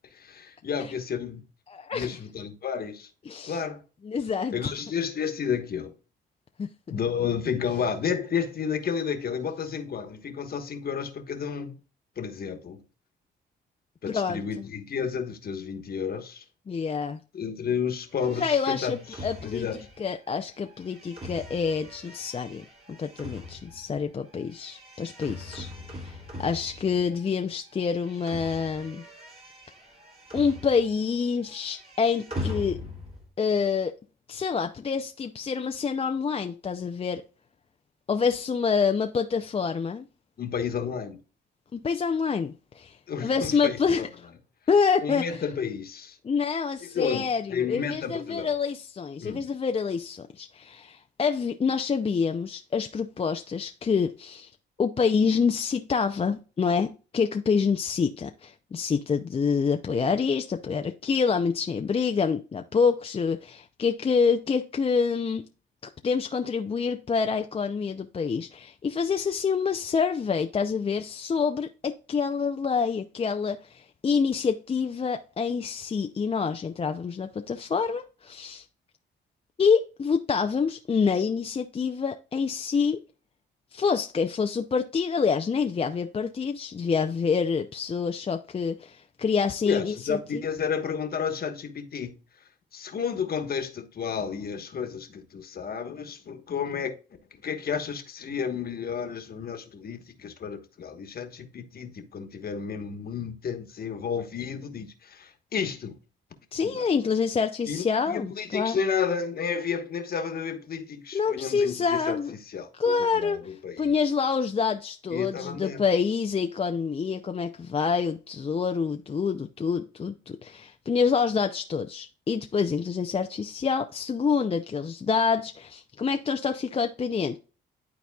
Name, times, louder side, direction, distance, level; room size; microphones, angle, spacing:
voice 1, 0.1-1.4 1.9-3.1 3.5-3.8 4.5-5.9 6.9-11.7 12.2-12.8 14.0-16.4 17.3-19.8 40.4-41.2 43.1-44.1 45.0-46.2 46.8-48.5 49.2-49.5 89.6-92.2 92.7-96.9 97.4-105.9 106.6-106.8 107.7-112.2 112.5-113.9 115.1-115.8, left 7 dB, 50° left, 1.3 m, -31 dB
voice 2, 1.7-2.2 3.3-3.6 4.0-4.7 6.6-6.7 14.1-14.7 16.7-17.2 18.4-19.7 20.0-25.7 26.0-29.0 30.3-32.8 33.4-33.9 34.3-37.2 38.1-40.1 41.7-44.1 44.7-45.4 46.2-54.5 54.8-65.5 66.0-78.6 79.6-83.0 83.7-90.4 106.5-108.8 111.1-112.3 112.7-127.4, left 5 dB, 30° left, 0.5 m, -27 dB
sound 1, 18.1-27.4 27.7-31.1 31.4-33.3, left 2 dB, 30° right, 2.8 m, -41 dB
12.0 x 4.0 x 2.3 m
cardioid pair, 90°, 20 cm